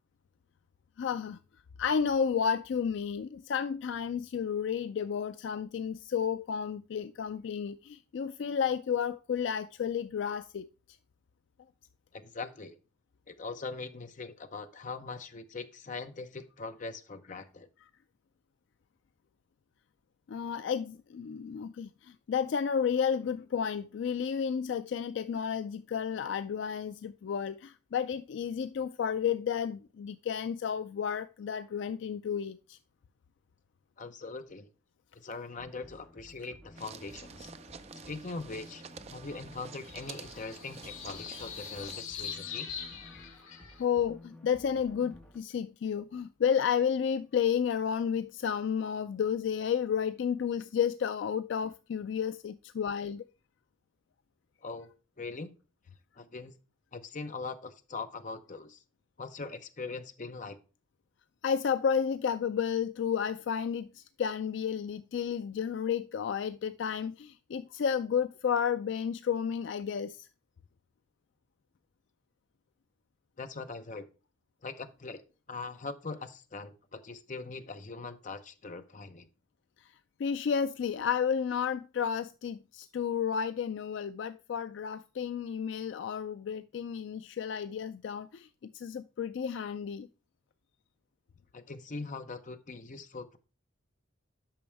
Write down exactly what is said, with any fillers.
Haha, I know what you mean. Sometimes you read about something so compli- compelling, you feel like you are could actually grasp it. Exactly. It also made me think about how much we take scientific progress for granted. Uh, ex- mm, okay, that's an, a real good point. We live in such a technological, advanced world, but it's easy to forget the decades of work that went into it. Absolutely. It's a reminder to appreciate the foundations. Speaking of which, have you encountered any interesting technological developments recently? Oh, that's an, a good C Q. Well, I will be playing around with some of those A I writing tools just out of curious. It's wild. Oh, really? I've been I've seen a lot of talk about those. What's your experience been like? I surprisingly capable through I find it can be a little generic or at the time. It's uh, good for brainstorming, I guess. That's what I've heard. Like a play, a helpful assistant, but you still need a human touch to refine it. Preciously, I will not trust it to write a novel, but for drafting email or getting initial ideas down, it's also pretty handy. I can see how that would be useful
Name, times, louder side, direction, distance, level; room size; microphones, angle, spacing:
voice 1, 1.0-1.4 1.8-10.7 20.3-32.8 42.5-42.6 43.1-43.3 43.8-53.2 61.4-70.3 79.8-79.9 80.2-90.1, left 7 dB, 60° left, 0.3 m, -32 dB
voice 2, 12.1-12.8 13.3-17.7 34.0-34.7 35.1-37.5 38.1-38.8 39.1-42.7 54.6-54.9 55.2-55.5 56.2-56.5 56.9-58.8 59.2-60.6 73.4-74.1 74.6-75.2 75.5-79.3 91.5-93.4, left 3 dB, 40° left, 0.7 m, -41 dB
sound 1, 35.6-45.4, left 1 dB, 10° left, 1.7 m, -54 dB
sound 2, 36.8-42.0, right 5 dB, 30° right, 0.4 m, -49 dB
sound 3, 39.8-43.8, left 7 dB, 80° left, 1.9 m, -42 dB
8.7 x 6.1 x 3.3 m
head